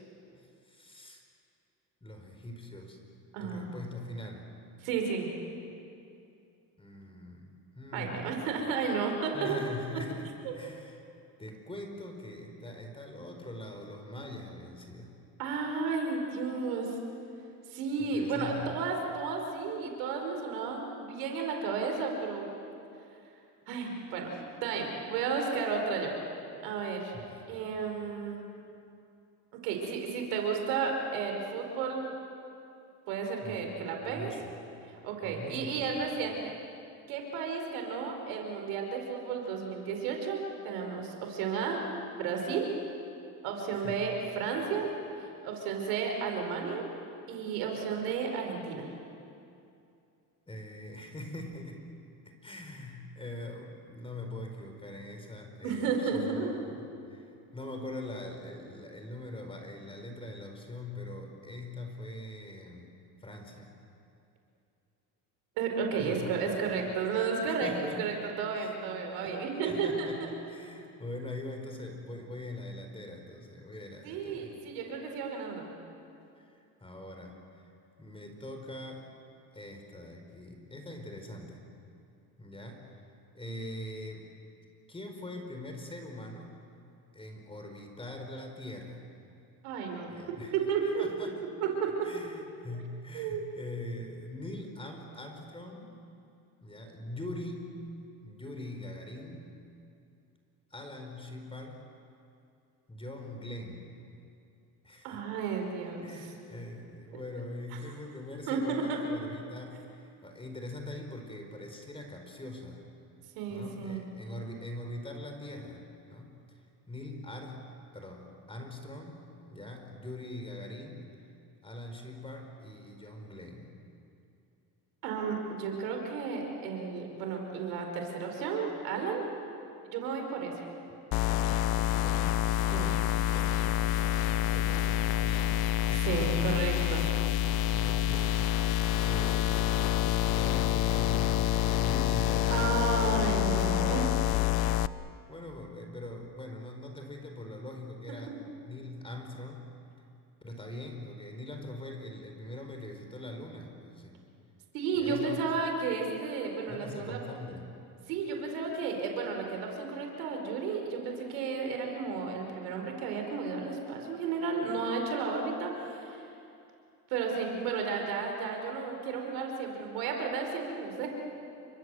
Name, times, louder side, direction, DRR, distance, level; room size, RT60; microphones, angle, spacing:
voice 1, 0.3-1.2 2.0-3.0 3.4-4.5 6.8-8.3 9.3-10.3 10.5-11.1 11.4-15.1 18.0-18.7 27.1-27.7 33.4-34.5 35.2-36.1 43.7-44.1 44.7-44.9 50.5-51.9 52.2-62.9 63.2-63.7 66.0-66.9 67.4-68.1 68.6-68.8 69.2-70.2 70.5-74.5 76.4-77.6 78.0-79.1 79.5-81.6 82.4-82.9 83.3-84.3 84.9-86.5 87.1-89.1 90.1-90.5 91.0-91.4 92.0-95.9 96.6-97.7 98.2-99.5 100.7-101.8 102.9-103.8 104.8-105.2 106.0-112.8 113.5-116.4 116.9-117.7 117.9-121.1 121.6-123.7 135.9-136.6 137.7-139.8 140.3-142.9 144.9-149.6 150.4-154.2 154.9-155.5 156.7-157.7, left 1 dB, 15° left, 4 dB, 4.7 m, -43 dB
voice 2, 3.3-3.7 4.8-5.3 7.9-9.6 10.4-10.5 15.4-16.9 17.7-22.5 23.7-24.3 24.6-26.1 26.6-27.1 27.5-28.4 29.6-32.1 33.1-34.3 35.0-36.5 37.1-41.8 42.2-42.7 43.4-44.9 45.2-46.8 47.3-48.9 55.6-56.5 65.6-67.7 68.0-70.1 74.0-75.7 89.6-90.2 90.5-91.0 93.1-93.5 105.0-106.1 108.5-108.8 113.3-114.0 125.0-129.2 129.9-130.6 132.7-133.0 136.1-137.1 142.5-144.1 154.7-157.2 158.1-166.2 167.1-171.1, right 5 dB, 90° right, 2 dB, 5.2 m, -33 dB
sound 1, 131.1-144.9, left 12 dB, 65° left, 0.8 m, -27 dB
28.5 x 25.0 x 7.9 m, 2.6 s
cardioid pair, 110°, 40 cm